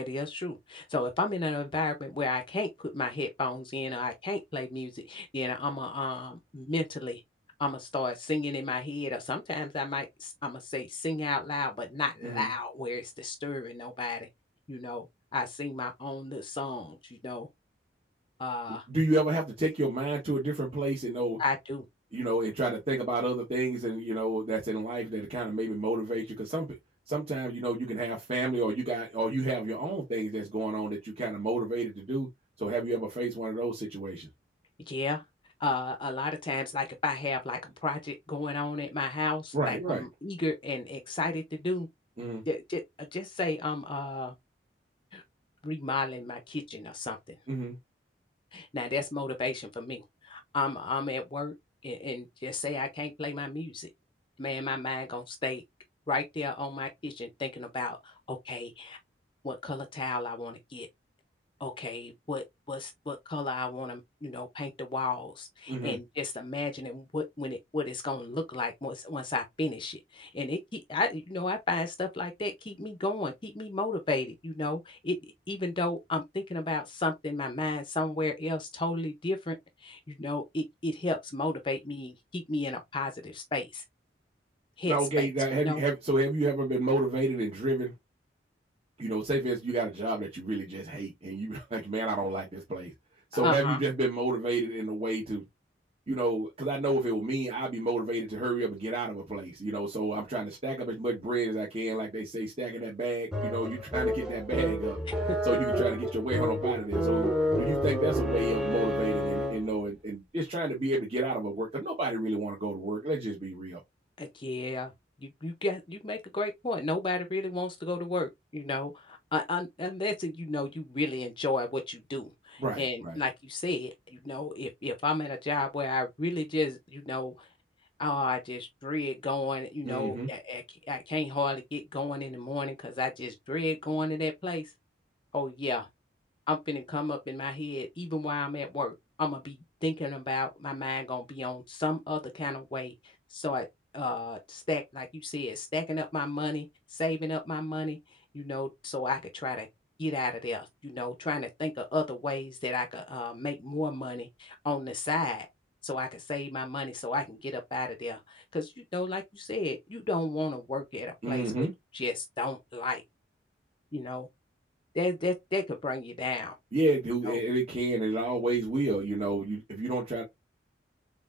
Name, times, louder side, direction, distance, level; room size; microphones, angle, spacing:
voice 1, 0.0-7.2 7.6-14.3 14.7-15.1 15.3-17.5 18.4-18.9 21.4-21.9 34.9-35.2 35.6-41.9 42.5-44.3 45.1-45.2 45.6-47.2 48.5-51.5 51.8-53.9 54.4-55.6 56.1-59.0 59.4-60.9 61.6-75.2 75.5-79.5 79.8-83.8 84.8-85.3 85.6-85.8 93.3-93.8 105.3-105.4 114.2-114.9 115.2-127.5 128.0-134.7 135.3-135.9 136.5-138.9 139.2-139.6 139.8-143.6 143.9-146.6 146.9-148.0 148.3-149.7 150.0-155.5 155.8-161.7 161.9-163.0 163.9-164.3 164.9-166.6 167.2-167.4, left 2 dB, 25° left, 0.5 m, -33 dB
voice 2, 18.7-21.4 22.1-26.7 27.1-32.3 32.6-34.3 39.5-40.0 42.2-42.4 47.5-47.8 65.7-66.0 84.9-87.9 89.0-92.9 93.3-95.4 96.1-105.0 105.4-113.8 122.6-123.2 129.8-130.3 161.2-161.7 166.7-170.2, right 2 dB, 35° right, 1.0 m, -30 dB
sound 1, 103.3-109.8, equal, 5° right, 0.8 m, -30 dB
4.2 x 3.6 x 2.4 m
head